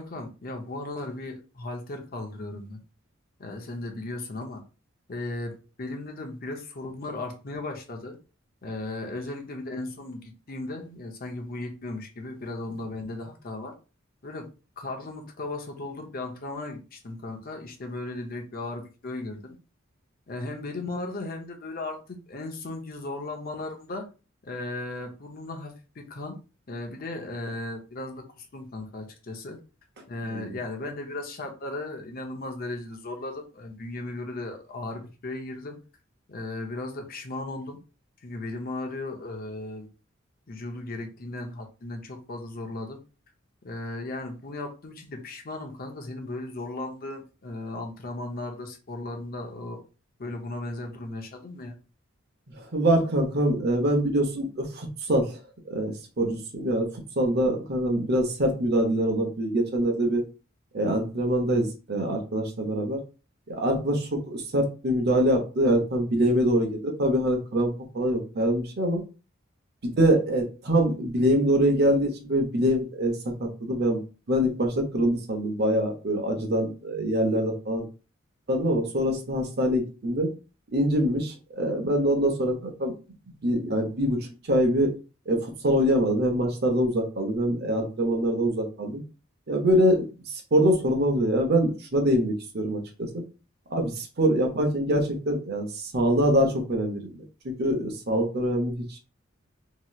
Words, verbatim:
Kankam ya bu aralar bir halter kaldırıyorum ben. Ya sen de biliyorsun ama e, belimde de biraz sorunlar artmaya başladı. E, Özellikle bir de en son gittiğimde ya sanki bu yetmiyormuş gibi biraz onda bende de hata var. Böyle karnımı tıka basa doldurup bir antrenmana gitmiştim kanka. İşte böyle de direkt bir ağır bir kiloya girdim. E, hem belim ağrıdı hem de böyle artık en sonki zorlanmalarımda e, burnumdan hafif bir kan. E, bir de e, biraz da kustum kanka açıkçası. E, Yani ben de biraz şartları inanılmaz derecede zorladım. E, bünyeme göre de ağır bir kiloya girdim. E, biraz da pişman oldum. Çünkü belim ağrıyor. E, vücudu gerektiğinden, haddinden çok fazla zorladım. Ee, yani bunu yaptığım için de pişmanım kanka. Senin böyle zorlandığın e, antrenmanlarda, sporlarında e, böyle buna benzer durum yaşadın mı ya? Var kankam. Ee, Ben biliyorsun e, futsal e, sporcusuyum. Yani futsalda kankam biraz sert müdahaleler olabiliyor. Geçenlerde bir e, antrenmandayız e, arkadaşla beraber. Ya arkadaş çok sert bir müdahale yaptı. Yani tam bileğime doğru girdi. Tabii hani krampon falan yok. Dayanmış bir şey ama bir de e, tam bileğimin oraya geldiği için böyle bileğim e, sakatladı. Ben, ben ilk başta kırıldı sandım. Bayağı böyle acıdan e, yerlerden falan sandım ama sonrasında hastaneye gittiğimde incinmiş. E, ben de ondan sonra kankam bir, yani bir buçuk iki ay bir e, futsal oynayamadım. Hem maçlardan uzak kaldım hem e, antrenmanlardan uzak kaldım. Ya böyle sporda sorun oluyor ya. Ben şuna değinmek istiyorum açıkçası. Abi spor yaparken gerçekten yani sağlığa daha çok önem verildi. Çünkü sağlıktan önemli hiç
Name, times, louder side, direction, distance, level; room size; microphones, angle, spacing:
voice 1, 0.0-2.8 3.4-4.6 5.1-8.2 8.6-13.7 14.2-14.5 14.8-19.6 20.3-24.1 24.4-26.4 26.7-29.6 30.1-35.8 36.3-37.8 38.2-39.9 40.5-43.0 43.6-49.8 50.2-51.8, left 2 dB, 50° left, 0.7 m, -36 dB
voice 2, 52.6-55.4 55.7-60.2 60.7-63.0 63.5-69.0 69.8-74.0 74.3-77.8 78.5-80.3 80.7-82.9 83.3-84.2 84.5-84.9 85.3-89.0 89.5-93.2 93.7-99.0, equal, 55° right, 0.8 m, -24 dB
3.0 x 2.9 x 2.3 m
head